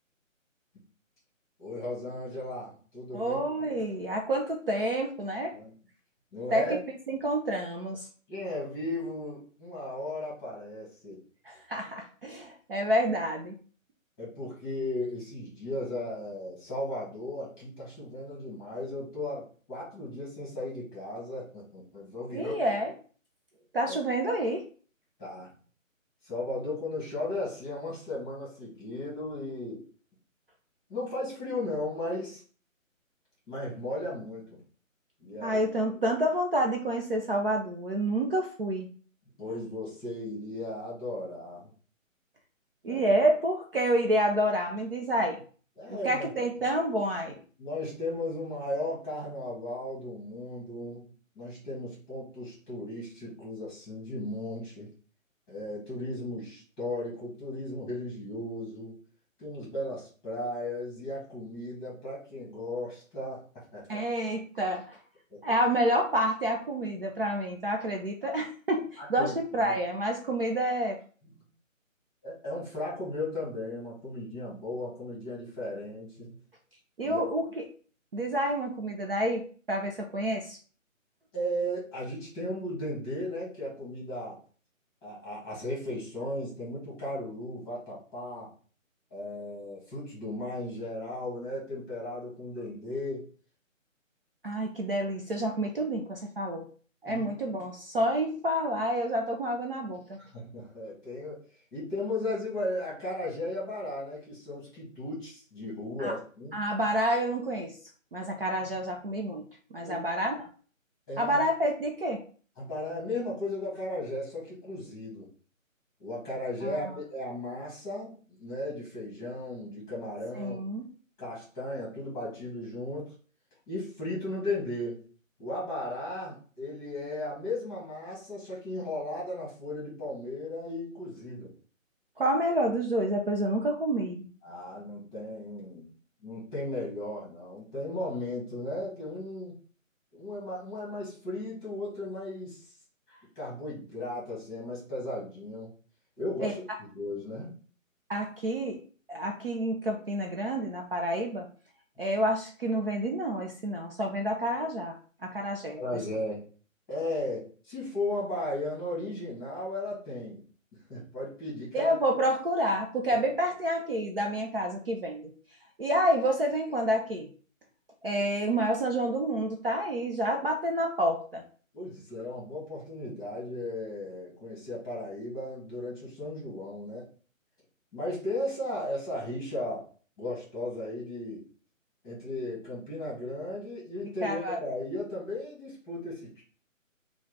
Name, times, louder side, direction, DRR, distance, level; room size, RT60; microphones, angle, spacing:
voice 1, 1.6-3.4 5.5-5.7 6.3-6.8 8.3-11.2 14.2-22.5 23.8-24.0 25.2-25.5 26.2-29.8 30.9-32.4 33.5-34.6 35.2-35.6 39.4-41.7 42.9-43.0 45.8-46.3 47.6-51.1 51.3-54.9 55.5-59.0 59.4-63.4 63.7-64.0 65.3-65.6 69.0-69.3 69.6-69.7 72.2-76.4 77.0-77.2 81.3-84.4 85.0-88.5 89.1-93.3 97.0-97.3 100.2-106.6 109.8-110.0 111.1-111.4 112.6-115.3 116.0-120.6 121.2-123.1 123.7-125.0 125.4-131.5 134.4-135.9 136.2-139.6 140.1-142.7 143.1-145.7 146.2-147.5 155.7-156.4 156.9-160.4 160.9-161.9 171.7-177.1 177.9-179.8 180.2-181.4 182.0-186.4, left 1 dB, 10° left, -5 dB, 1.5 m, -36 dB
voice 2, 3.1-5.5 6.5-6.8 7.1-8.1 11.5-13.6 22.3-22.9 23.7-24.6 35.4-38.9 42.8-45.4 45.9-47.4 63.9-65.0 65.4-71.0 77.0-77.7 78.1-80.6 94.4-96.7 97.0-100.2 106.0-106.1 106.5-107.8 108.1-109.4 109.7-110.4 111.2-112.2 116.6-116.8 120.4-120.8 132.2-134.2 146.4-146.5 148.1-148.8 149.1-151.5 152.0-155.0 155.2-155.8 161.7-165.3 165.8-167.3 168.0-171.4 184.2-184.6, right 1 dB, 45° right, 3 dB, 0.6 m, -29 dB
4.2 x 2.4 x 4.8 m, 0.41 s
figure-of-eight pair, 160°, 40 cm